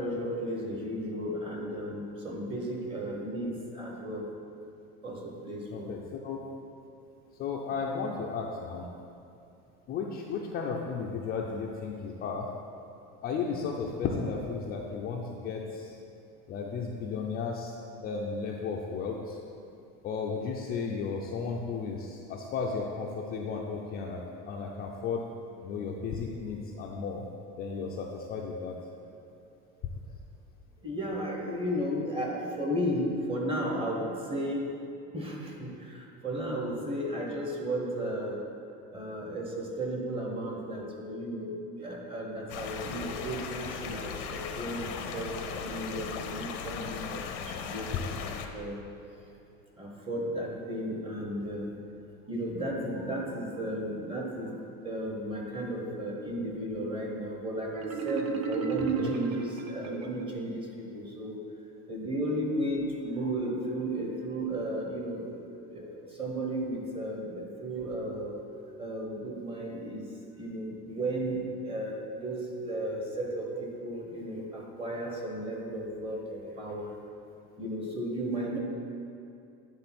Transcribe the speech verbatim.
Culture plays a huge role, and um, some basic uh, needs as well also plays role. Okay, so so I want to ask now, which which kind of individual do you think you are? Are you the sort of person that feels like you want to get like this billionaire's um, level of wealth, or would you say you're someone who is, as far as you're comfortable and okay and, and I can afford, you know, your basic needs and more, then you're satisfied with that? Yeah, you know, uh, for me, for now, I would say, for now, I would say I just want uh, uh, a sustainable amount that will, you know, yeah, uh, that I will be able to like sustain myself and get income and be able to uh, afford that thing, and uh, you know that is that is um, that is uh, my kind of uh, individual right now. But like I said before, money changes, uh, money changes people. So uh, the only way to know it through uh, through uh, you know uh, somebody with uh, through uh, uh, good mind is, you know, when uh, those uh, set of people, you know, acquire some level of wealth or power, you know, so you might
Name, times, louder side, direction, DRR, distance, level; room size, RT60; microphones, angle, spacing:
voice 1, 0.0-4.3 5.0-6.0 30.8-34.7 35.1-38.4 38.9-48.8 49.8-51.7 52.3-54.5 54.8-60.7 60.9-61.4 61.9-65.4 65.7-68.3 68.8-70.0 70.4-76.9 77.6-78.6, right 1 dB, 15° right, -1 dB, 1.0 m, -34 dB
voice 2, 5.7-6.4 7.4-8.8 9.9-12.5 13.2-16.0 16.5-17.7 18.0-19.4 20.0-25.2 25.6-27.3 27.6-28.8 59.0-59.1 65.8-65.9, left 5 dB, 30° left, -2 dB, 0.4 m, -34 dB
sound 1, 42.5-48.5, left 7 dB, 90° left, 0.8 m, -38 dB
Marimba xylophone, 57.7-60.5, right 5 dB, 50° right, 0.7 m, -33 dB
9.8 x 3.8 x 5.8 m, 2.5 s
cardioid pair, 160°, 35 cm